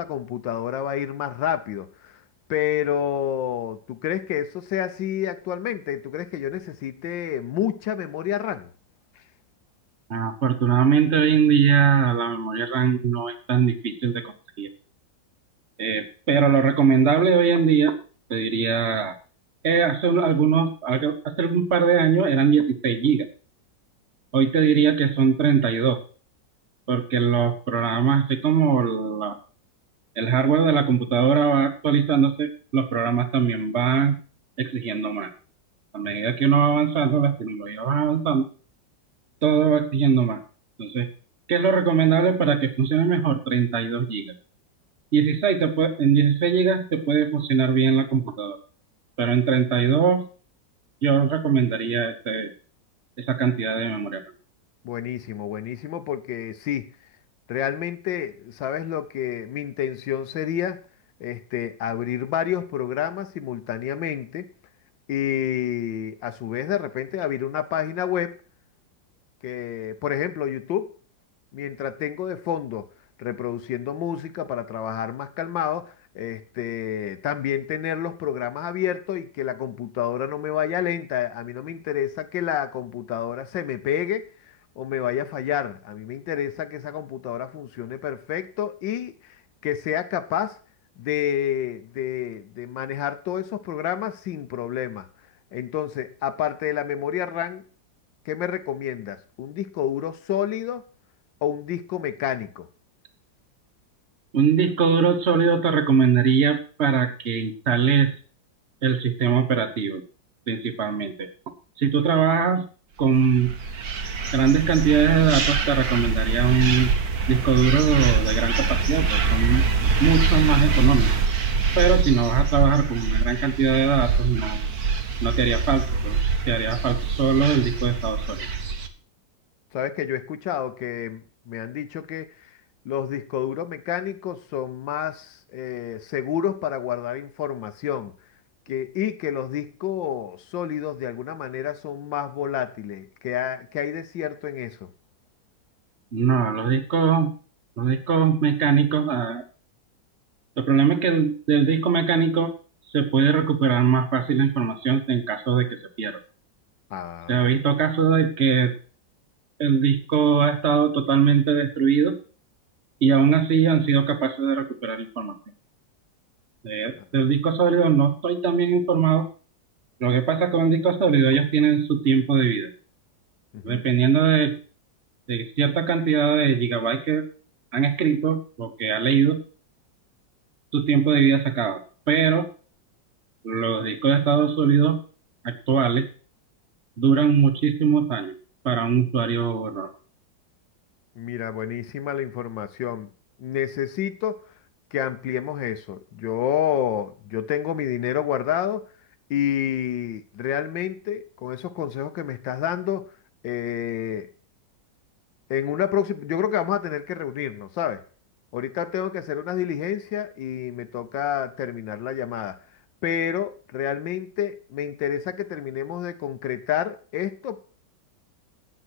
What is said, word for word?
la computadora va a ir más rápido. Pero, ¿tú crees que eso sea así actualmente? ¿Tú crees que yo necesite mucha memoria RAM? Afortunadamente hoy en día la memoria RAM no es tan difícil de conseguir. Eh, pero lo recomendable hoy en día, te diría, que hace, algunos, hace un par de años eran dieciséis gigas. Hoy te diría que son treinta y dos. Porque los programas, así como la, el hardware de la computadora va actualizándose, los programas también van exigiendo más. A medida que uno va avanzando, las tecnologías van avanzando, todo va exigiendo más. Entonces, ¿qué es lo recomendable para que funcione mejor? treinta y dos gigas. dieciséis te puede, en dieciséis gigas te puede funcionar bien la computadora, pero en treinta y dos yo recomendaría este, esa cantidad de memoria. Buenísimo, buenísimo, porque sí, realmente, ¿sabes lo que mi intención sería? Este, abrir varios programas simultáneamente y a su vez de repente abrir una página web que, por ejemplo, YouTube, mientras tengo de fondo reproduciendo música para trabajar más calmado, este, también tener los programas abiertos y que la computadora no me vaya lenta. A mí no me interesa que la computadora se me pegue o me vaya a fallar. A mí me interesa que esa computadora funcione perfecto y que sea capaz de, de, de manejar todos esos programas sin problema. Entonces, aparte de la memoria RAM, ¿qué me recomiendas? ¿Un disco duro sólido o un disco mecánico? Un disco duro sólido te recomendaría para que instales el sistema operativo, principalmente. Si tú trabajas con grandes cantidades de datos, te recomendaría un disco duro de gran capacidad, porque son mucho más económicos. Pero si no vas a trabajar con una gran cantidad de datos, no, no te haría falta, pues, te haría falta solo el disco de estado sólido. Sabes que yo he escuchado que me han dicho que los discos duros mecánicos son más eh, seguros para guardar información que, y que los discos sólidos de alguna manera son más volátiles. ¿Qué, ha, qué hay de cierto en eso? No, los discos, los discos mecánicos, uh, el problema es que el, del disco mecánico se puede recuperar más fácil la información en caso de que se pierda. Ah. Se ha visto casos de que el disco ha estado totalmente destruido y aún así han sido capaces de recuperar información. De, del disco sólido no estoy tan bien informado. Lo que pasa con el disco sólido, ellos tienen su tiempo de vida. Dependiendo de, de cierta cantidad de gigabytes que han escrito o que han leído, su tiempo de vida se acaba. Pero los discos de estado sólido actuales duran muchísimos años para un usuario normal. Mira, buenísima la información. Necesito que ampliemos eso. Yo, yo tengo mi dinero guardado y realmente con esos consejos que me estás dando, eh, en una próxima, yo creo que vamos a tener que reunirnos, ¿sabes? Ahorita tengo que hacer unas diligencias y me toca terminar la llamada. Pero realmente me interesa que terminemos de concretar esto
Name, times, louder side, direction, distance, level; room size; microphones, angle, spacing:
voice 1, 0.0-2.1 2.5-8.7 54.8-56.9 57.5-60.8 61.2-64.5 65.1-68.3 69.4-70.9 71.5-72.9 73.2-84.3 84.8-89.4 89.6-90.6 91.0-95.1 95.5-97.6 98.3-100.8 101.4-102.7 129.7-132.5 132.8-138.1 138.7-144.9 156.9-157.5 173.5-173.9 191.2-193.1 193.4-194.4 194.9-198.8 199.3-203.0 203.4-204.3 205.5-208.0 208.5-212.6 213.0-217.6, left 10 dB, 80° left, 1.5 m, -28 dB
voice 2, 10.1-14.7 15.8-18.0 18.3-19.1 19.6-23.3 24.3-26.0 26.9-29.3 30.2-34.1 34.6-35.3 35.9-38.4 39.4-40.4 40.8-41.1 41.5-44.3 45.1-48.6 49.2-50.3 51.0-52.5 53.2-54.2 104.3-108.1 108.8-110.0 110.5-111.3 111.8-112.7 113.0-113.5 114.3-116.9 117.3-119.6 120.0-121.1 121.8-124.7 125.2-126.2 126.5-128.5 146.1-147.3 147.8-149.4 150.6-152.5 152.9-156.2 157.3-158.7 159.6-162.2 163.0-165.3 166.6-169.2 170.0-172.7 173.6-174.6 175.3-177.3 177.7-179.4 180.7-181.8 182.1-182.5 183.4-185.0 185.4-186.1 187.0-188.3 188.6-189.9, right 7 dB, 40° right, 1.4 m, -21 dB
sound 1, 113.2-128.9, right 5 dB, 55° right, 1.5 m, -23 dB
10.0 x 8.8 x 6.2 m
omnidirectional pair, 2.0 m